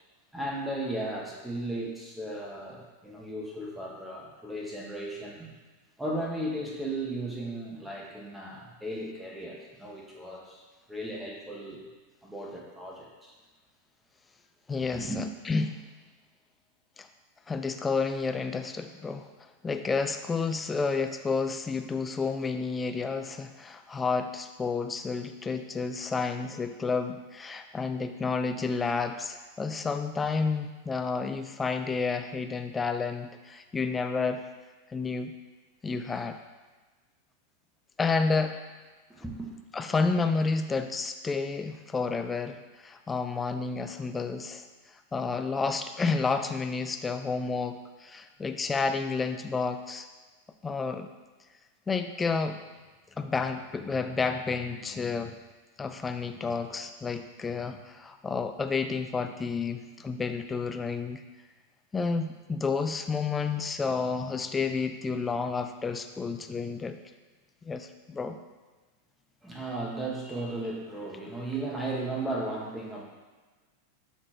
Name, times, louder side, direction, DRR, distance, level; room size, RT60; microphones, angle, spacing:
voice 1, 0.3-5.5 6.0-11.8 12.2-13.3 14.9-15.2 39.1-39.6 69.4-73.0, right 1 dB, 5° right, -2 dB, 1.6 m, -35 dB
voice 2, 14.7-15.8 17.0-17.1 17.5-19.3 19.6-34.4 34.9-35.3 35.8-36.4 38.0-38.6 39.7-44.7 45.1-50.1 50.6-51.1 51.9-52.6 53.2-55.4 55.8-61.2 61.9-67.0 67.6-68.4, left 4 dB, 15° left, 7 dB, 0.5 m, -30 dB
12.0 x 4.3 x 3.1 m, 1.3 s
figure-of-eight pair, 90°, 0 cm